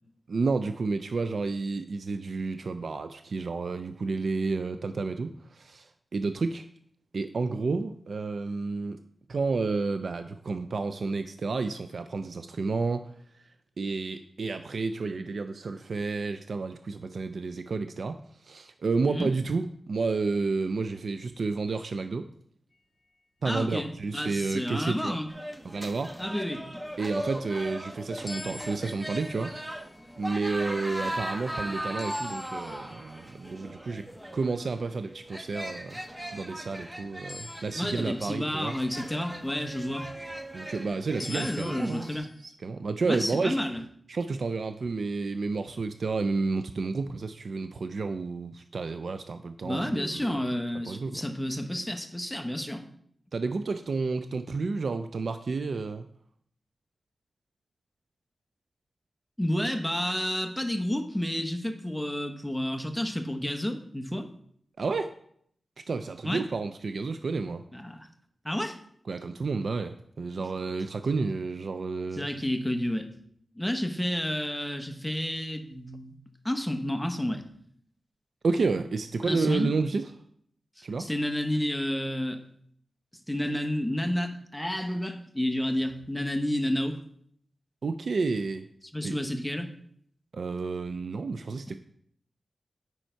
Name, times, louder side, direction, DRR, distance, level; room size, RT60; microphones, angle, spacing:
voice 1, 0.3-6.7 7.1-9.0 9.3-13.1 13.8-22.3 23.4-25.2 25.6-26.2 27.0-29.5 30.2-34.0 34.3-35.9 36.3-38.8 40.5-43.6 44.1-50.4 50.9-51.2 53.3-56.1 64.8-65.1 65.8-67.6 69.1-72.3 78.4-80.1 80.8-81.1 87.8-88.7 89.0-89.2 90.3-91.7, right 4 dB, 70° right, 9 dB, 0.4 m, -31 dB
voice 2, 23.4-25.3 26.2-26.6 37.7-40.1 41.3-42.3 43.0-43.8 49.6-52.9 59.4-64.3 66.2-66.4 67.7-68.1 68.4-68.8 72.1-73.1 73.6-76.1 76.4-77.4 79.3-79.7 80.8-82.4 83.3-87.0 88.9-89.7 91.7-91.8, left 1 dB, 5° left, 5 dB, 1.0 m, -30 dB
sound 1, 25.3-42.1, equal, 15° right, 1.1 m, -39 dB
sound 2, 28.3-33.8 37.3-39.3 41.2-42.5, left 3 dB, 55° left, 0.6 m, -47 dB
8.9 x 5.6 x 4.5 m, 0.67 s
cardioid pair, 60°, 0 cm